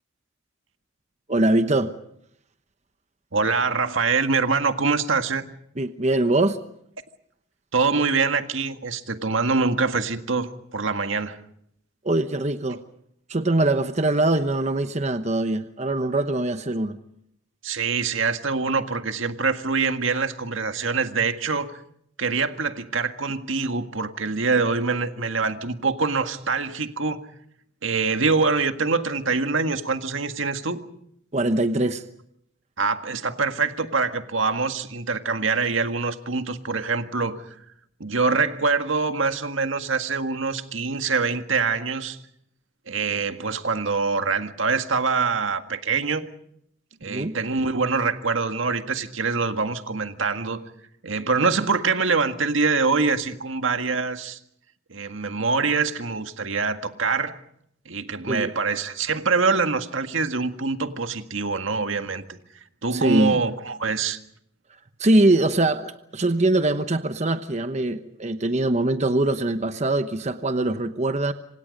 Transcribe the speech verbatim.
Hola, Vito. Hola Rafael, mi hermano, ¿cómo estás, eh? Bi- Bien, ¿vos? Todo muy bien aquí, este, tomándome un cafecito por la mañana. Uy, qué rico. Yo tengo la cafetera al lado y no, no me hice nada todavía. Ahora en un rato me voy a hacer uno. Sí, sí, hasta uno, porque siempre fluyen bien las conversaciones. De hecho, quería platicar contigo porque el día de hoy me, me levanté un poco nostálgico. Eh, digo, bueno, yo tengo treinta y un años, ¿cuántos años tienes tú? Cuarenta y tres. Ah, está perfecto para que podamos intercambiar ahí algunos puntos. Por ejemplo, yo recuerdo más o menos hace unos quince, veinte años, eh, pues cuando real- todavía estaba pequeño, eh, y Ujú. tengo muy buenos recuerdos, ¿no? Ahorita si quieres los vamos comentando. Eh, pero no sé por qué me levanté el día de hoy así con varias eh, memorias que me gustaría tocar y que me Sí, parece, siempre veo la nostalgia desde un punto positivo, ¿no? Obviamente. ¿Tú cómo, sí. cómo ves? Sí, o sea, yo entiendo que hay muchas personas que han eh, tenido momentos duros en el pasado y quizás cuando los recuerdan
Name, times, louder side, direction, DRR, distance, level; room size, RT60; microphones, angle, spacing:
voice 1, 1.3-1.9 5.8-6.6 12.0-12.8 13.3-17.0 31.3-32.0 47.1-47.4 58.3-58.5 62.9-63.4 65.0-71.3, right 2 dB, 35° right, 9 dB, 1.0 m, -22 dB
voice 2, 3.3-5.4 7.7-11.4 17.6-21.8 22.2-27.2 27.8-30.8 32.8-37.4 38.0-42.2 42.9-46.3 47.0-50.6 51.0-54.4 54.9-57.4 57.9-62.4 62.8-64.2, right 4 dB, 80° right, 8 dB, 1.8 m, -24 dB
27.0 x 26.5 x 5.3 m, 0.72 s
head